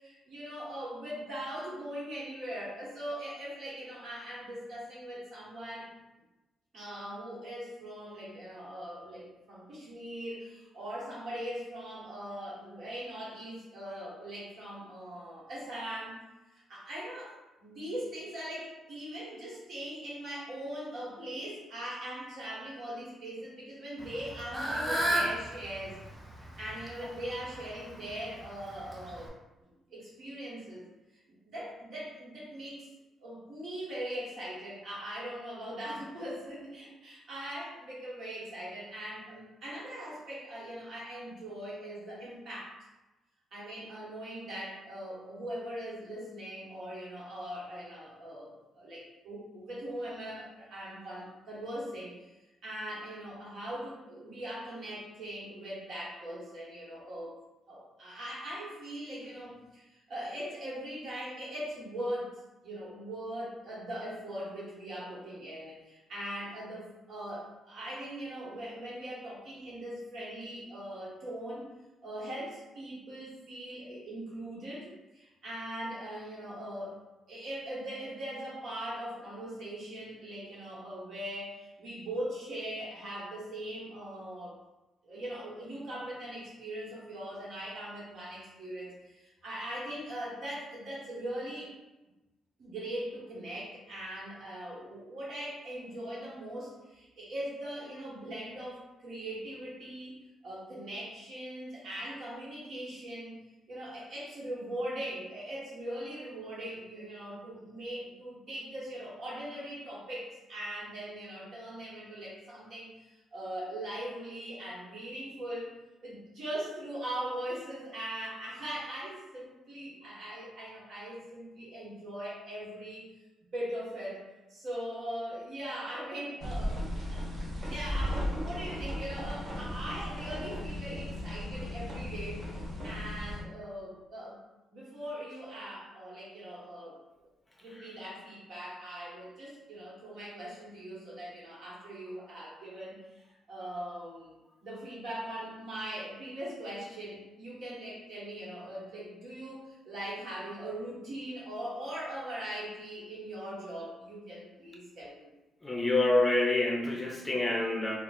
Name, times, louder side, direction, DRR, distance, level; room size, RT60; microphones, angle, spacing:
voice 1, 0.0-5.9 6.7-16.2 16.5-26.0 26.6-29.3 29.6-30.8 31.4-32.9 33.2-42.7 43.5-52.3 52.6-57.3 57.7-62.3 62.6-71.7 72.0-77.0 77.3-84.5 85.0-91.7 92.6-103.3 103.7-115.7 116.0-123.0 123.5-124.2 124.5-126.8 127.1-127.3 127.7-134.4 134.7-137.3 137.6-144.3 144.6-155.3, right 1 dB, 60° right, -6 dB, 1.5 m, -40 dB
Fowl / Bird, 24.0-29.3, right 1 dB, 15° right, 0.9 m, -34 dB
sound 1, 126.4-133.4, equal, 40° right, 0.9 m, -36 dB
voice 2, 155.6-158.0, left 2 dB, 20° left, 1 dB, 0.6 m, -27 dB
4.2 x 2.4 x 2.6 m, 1.0 s
cardioid pair, 90°, 0 cm